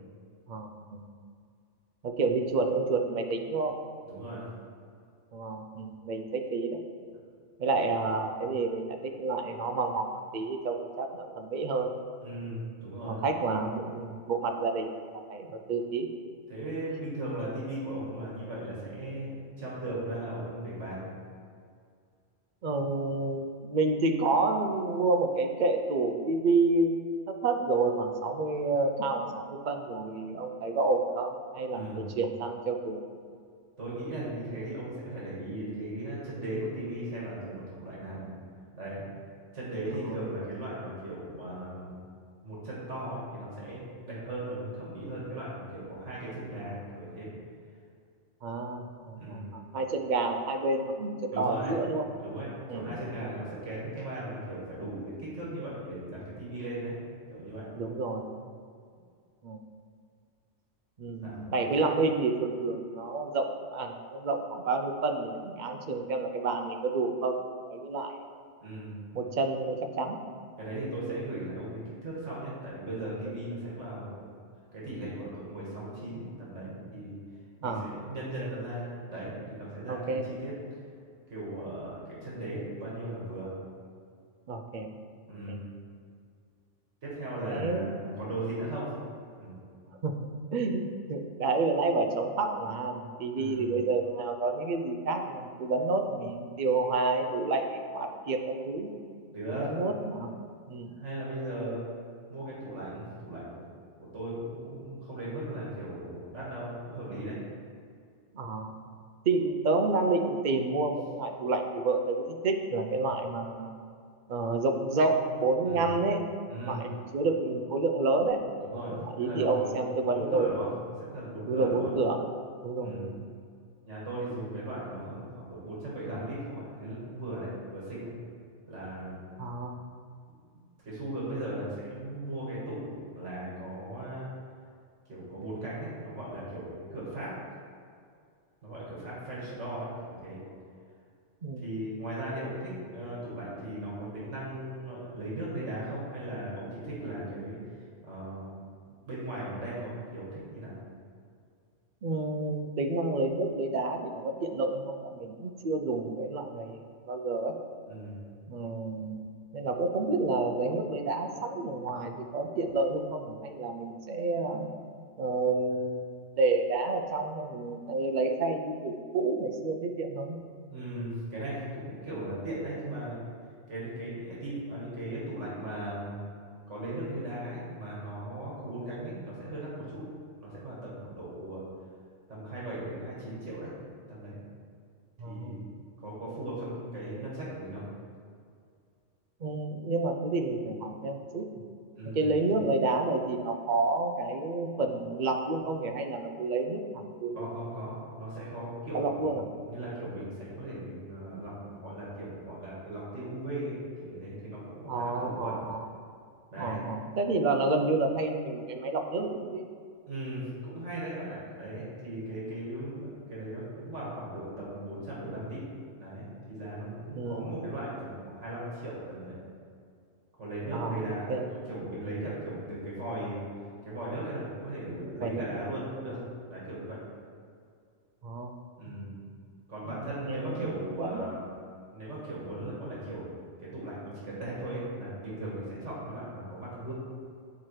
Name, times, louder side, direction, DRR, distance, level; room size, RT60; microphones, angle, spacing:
voice 1, 0.5-1.0 2.0-3.7 5.3-6.8 7.6-11.9 13.1-14.9 15.3-16.1 22.6-27.0 27.3-33.0 40.0-40.2 48.4-52.1 52.7-53.0 57.7-58.4 59.4-59.6 61.0-67.4 67.7-68.2 69.1-70.2 77.6-77.9 79.9-80.3 84.5-84.9 85.5-85.6 87.5-87.9 90.0-98.9 99.6-100.3 100.7-100.9 108.3-108.8 109.3-113.8 114.3-116.2 116.7-118.4 118.9-120.5 121.5-122.3 122.6-123.2 129.4-129.8 141.4-141.6 152.0-157.5 158.5-159.2 159.5-164.7 165.2-166.1 166.4-170.4 185.2-185.6 189.4-191.6 192.1-197.5 198.9-199.4 204.8-205.8 206.6-209.6 217.1-217.5 220.7-221.0 221.3-221.5 225.2-225.5 228.2-228.6 228.8-229.0 229.9-231.3, right 3 dB, 50° right, 4 dB, 0.6 m, -29 dB
voice 2, 4.0-4.4 12.2-13.2 16.5-21.1 31.7-32.1 33.8-38.3 38.7-39.0 39.5-41.9 42.4-47.3 49.2-49.5 51.3-51.7 52.2-57.0 57.3-57.6 61.2-61.4 61.7-61.8 68.6-69.0 70.6-74.1 74.7-77.2 77.6-80.5 81.3-83.5 85.3-85.6 87.0-88.9 89.4-89.6 93.3-93.7 99.3-99.7 101.0-101.8 102.3-103.6 104.0-107.4 115.6-115.9 116.5-116.8 118.6-120.7 121.0-121.9 122.8-123.2 123.9-128.1 128.7-129.2 130.8-134.3 135.1-137.3 138.6-140.4 141.6-147.6 148.0-148.6 148.9-150.7 157.9-158.2 170.7-173.2 173.7-176.3 176.7-180.0 180.4-181.6 182.3-183.7 184.1-184.4 185.2-185.6 186.0-187.8 191.9-192.3 197.3-199.4 199.7-205.6 206.5-206.8 210.0-215.6 216.0-219.4 220.4-223.4 223.8-226.2 226.5-227.0 228.8-229.2 229.7-231.5 231.9-233.3 233.6-236.9, right 1 dB, 80° right, -7 dB, 2.0 m, -37 dB
9.5 x 4.3 x 3.2 m, 2.2 s
omnidirectional pair, 1.2 m